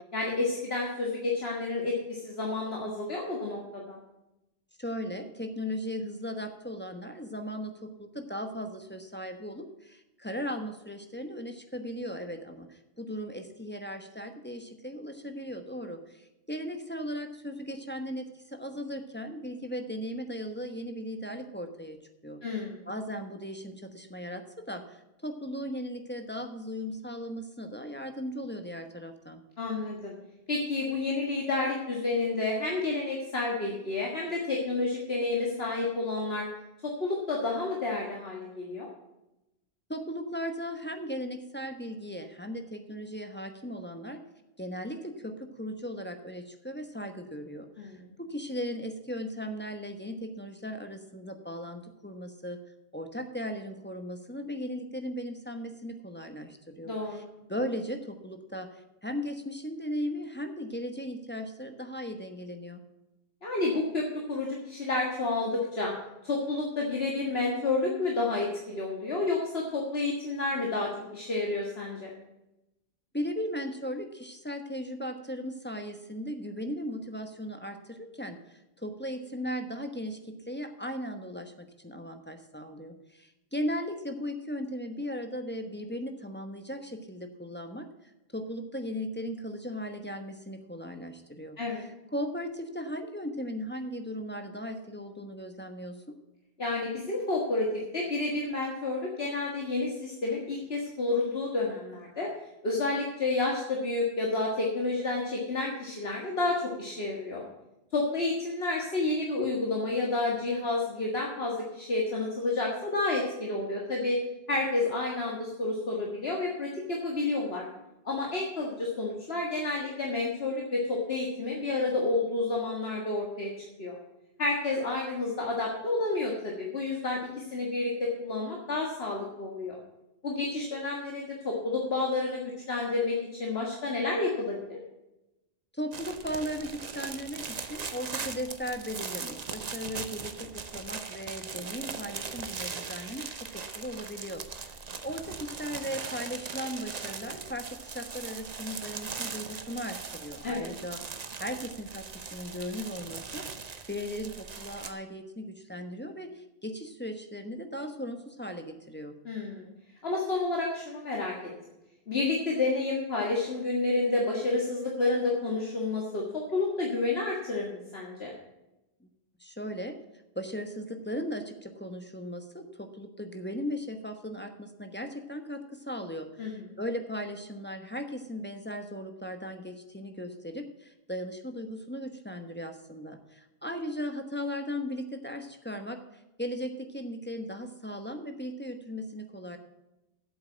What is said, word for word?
Yani, eskiden sözü geçenlerin etkisi zamanla azalıyor mu bu noktada? Şöyle, teknolojiye hızlı adapte olanlar zamanla toplulukta daha fazla söz sahibi olup karar alma süreçlerinde öne çıkabiliyor, evet, ama bu durum eski hiyerarşilerde değişikliğe yol açabiliyor, doğru. Geleneksel olarak sözü geçenlerin etkisi azalırken bilgi ve deneyime dayalı yeni bir liderlik ortaya çıkıyor. Hımm. Bazen bu değişim çatışma yaratsa da topluluğun yeniliklere daha hızlı uyum sağlamasına da yardımcı oluyor diğer taraftan. Anladım. Peki, bu yeni liderlik düzeninde hem geleneksel bilgiye hem de teknolojik deneyime sahip olanlar toplulukta daha mı değerli hâle geliyor? Topluluklarda hem geleneksel bilgiye hem de teknolojiye hakim olanlar genellikle köprü kurucu olarak öne çıkıyor ve saygı görüyor. Hımm. Bu kişilerin eski yöntemlerle yeni teknolojiler arasında bağlantı kurması, ortak değerlerin korunmasını ve yeniliklerin benimsenmesini kolaylaştırıyor. Doğru. Böylece toplulukta hem geçmişin deneyimi hem de geleceğin ihtiyaçları daha iyi dengeleniyor. Yani, bu köprü kurucu kişiler çoğaldıkça toplulukta birebir mentörlük mü daha etkili oluyor yoksa toplu eğitimler mi daha çok işe yarıyor sence? Birebir mentörlük kişisel tecrübe aktarımı sayesinde güveni ve motivasyonu artırırken toplu eğitimler daha geniş kitleye aynı anda ulaşmak için avantaj sağlıyor. Genellikle bu iki yöntemi bir arada ve birbirini tamamlayacak şekilde kullanmak toplulukta yeniliklerin kalıcı hale gelmesini kolaylaştırıyor. Evet. Kooperatifte hangi yöntemin hangi durumlarda daha etkili olduğunu gözlemliyorsun? Yani, bizim kooperatifte birebir mentörlük genelde yeni sistemin ilk kez kurulduğu dönemlerde özellikle yaşça büyük ya da teknolojiden çekinen kişilerde daha çok işe yarıyor. Toplu eğitimlerse yeni bir uygulama ya da cihaz birden fazla kişiye tanıtılacaksa daha etkili oluyor. Tabii herkes aynı anda soru sorabiliyor ve pratik yapabiliyorlar. Ama en kalıcı sonuçlar genellikle mentörlük ve toplu eğitimin bir arada olduğu zamanlarda ortaya çıkıyor. Herkes aynı hızda adapte olamıyor tabii. Bu yüzden ikisini birlikte kullanmak daha sağlıklı oluyor. Bu geçiş dönemlerinde topluluk bağlarını güçlendirmek için başka neler yapılabilir? Topluluk bağlarını güçlendirmek için ortak hedefler belirlemek, başarıları birlikte kutlamak ve deneyim paylaşım günleri düzenlemek çok etkili olabiliyor. Ortak işler ve paylaşılan başarılar farklı kuşaklar arasında dayanışma duygusunu arttırıyor. Evet. Ayrıca herkesin katkısının görünür olması bireylerin topluluğa aidiyetini güçlendiriyor ve geçiş süreçlerini de daha sorunsuz hale getiriyor. Hımm. Ama son olarak şunu merak ettim. Birlikte deneyim, paylaşım günlerinde başarısızlıkların da konuşulması toplulukta güveni artırır mı sence? Şöyle, başarısızlıkların da açıkça konuşulması toplulukta güvenin ve şeffaflığın artmasına gerçekten katkı sağlıyor. Hı hı. Böyle paylaşımlar herkesin benzer zorluklardan geçtiğini gösterip dayanışma duygusunu güçlendiriyor aslında. Ayrıca hatalardan birlikte ders çıkarmak gelecekteki yeniliklerin daha sağlam ve birlikte yürütülmesini kolay.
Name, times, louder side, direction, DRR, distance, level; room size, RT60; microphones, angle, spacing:
voice 1, 0.1-4.0 22.4-22.8 29.6-30.2 30.5-36.5 37.0-38.9 47.8-48.1 56.9-57.3 63.4-64.0 64.3-65.9 66.2-72.1 91.6-91.8 96.6-97.7 97.9-102.3 102.6-107.4 107.9-114.2 114.5-117.7 118.1-124.0 124.4-129.8 130.2-134.8 150.4-150.7 159.3-159.7 160.0-161.3 162.1-166.2 166.5-168.3 176.4-176.6, left 3 dB, 65° left, -2 dB, 1.9 m, -30 dB
voice 2, 4.8-22.0 22.2-29.4 39.9-44.2 44.6-47.9 48.2-52.6 52.9-57.2 57.5-62.8 73.1-96.2 135.7-144.4 145.0-159.2 169.0-169.1 169.4-170.0 170.3-186.0 186.4-189.6, equal, 10° left, 6 dB, 1.0 m, -37 dB
sound 1, 135.9-154.9, right 5 dB, 40° right, 0.8 m, -40 dB
8.5 x 7.7 x 7.8 m, 0.93 s
omnidirectional pair, 1.1 m